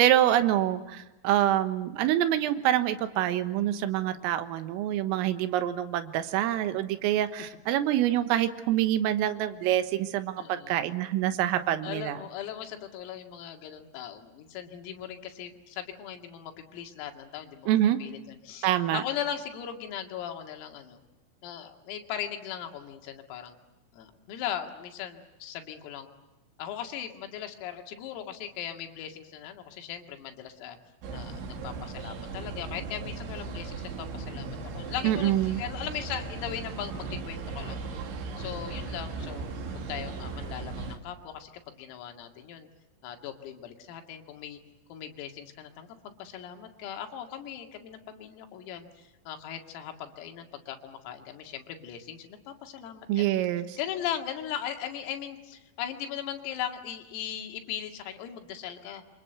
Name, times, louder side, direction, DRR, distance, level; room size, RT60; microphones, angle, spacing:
voice 1, 0.0-12.2 17.7-18.0 18.6-19.0 35.0-35.6 53.1-53.7, right 12 dB, 90° right, 11 dB, 3.9 m, -26 dB
voice 2, 10.4-10.8 11.8-17.7 18.0-18.7 18.9-21.0 21.4-23.6 23.9-26.1 26.6-30.8 31.1-37.8 38.4-39.4 39.7-42.7 43.0-44.6 44.9-53.4 53.8-59.0, left 10 dB, 90° left, 5 dB, 4.9 m, -38 dB
sound 1, 31.0-41.0, right 4 dB, 65° right, 4.8 m, -37 dB
28.5 x 25.5 x 7.9 m, 1.0 s
omnidirectional pair, 5.9 m